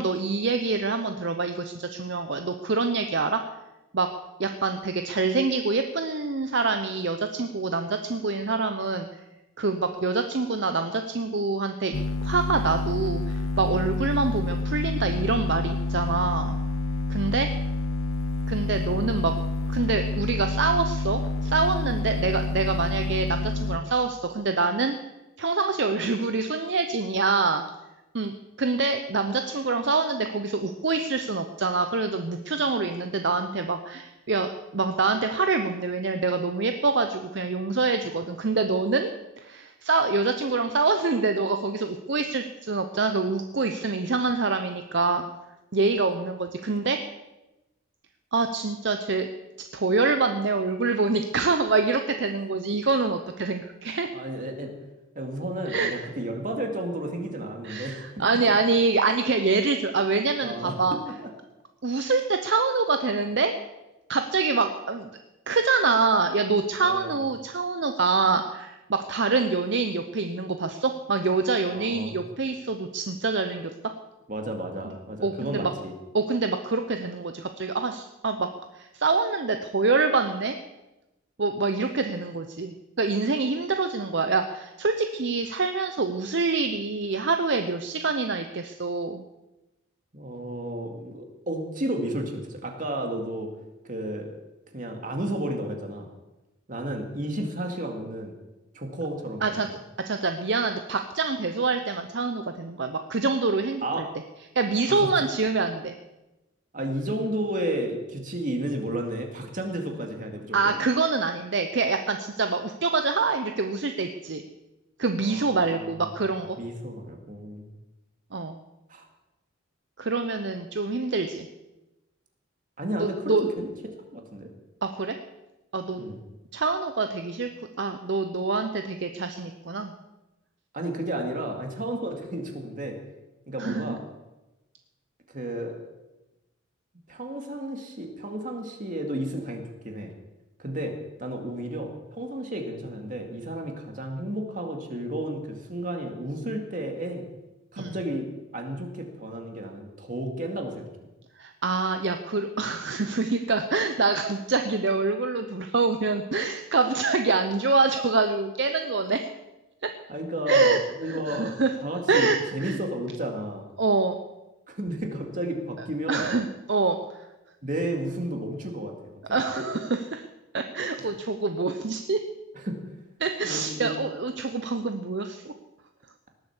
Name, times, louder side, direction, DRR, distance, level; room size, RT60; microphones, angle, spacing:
voice 1, 0.0-3.4 3.9-4.1 4.4-9.1 9.6-11.9 12.2-16.6 17.1-17.5 18.5-19.3 19.7-25.0 25.4-27.6 28.1-39.1 39.4-45.2 45.7-47.0 48.3-49.3 49.7-54.1 55.7-55.9 57.6-61.0 61.8-63.5 64.1-65.1 65.5-73.9 75.2-75.7 76.1-78.5 78.7-80.6 81.4-89.2 99.4-99.7 100.0-104.1 104.5-105.9 110.5-114.4 115.0-116.6 118.3-118.5 120.0-121.5 123.0-123.4 124.8-125.1 125.7-126.0 126.5-127.5 127.8-129.9 133.6-134.0 147.8-148.0 151.4-159.3 159.8-159.9 160.5-160.8 161.1-161.7 162.1-162.8 163.8-164.2 166.1-167.0 169.3-169.8 170.1-170.3 170.5-172.2 173.2-175.5, right 4 dB, 60° right, 7 dB, 0.7 m, -25 dB
sound 1, 11.9-23.8, left 3 dB, 90° left, 0.6 m, -28 dB
voice 2, 54.1-54.7 55.2-58.2 60.4-60.8 61.0-61.3 66.8-67.1 71.7-72.2 74.3-75.9 90.1-93.5 93.8-94.4 94.7-96.1 96.7-98.3 98.7-99.6 103.8-104.0 104.9-105.3 106.7-110.8 115.2-116.0 116.4-117.7 118.9-119.1 122.8-123.7 124.1-124.5 126.0-126.2 130.7-133.0 133.5-134.0 135.3-135.9 137.1-140.1 140.6-147.2 147.7-148.3 148.5-150.9 160.1-161.5 161.8-163.7 164.7-166.3 167.6-169.7 171.0-171.1 172.6-172.8 173.4-173.9, right 1 dB, 40° right, 3 dB, 2.2 m, -32 dB
18.5 x 7.9 x 7.2 m, 1.0 s
head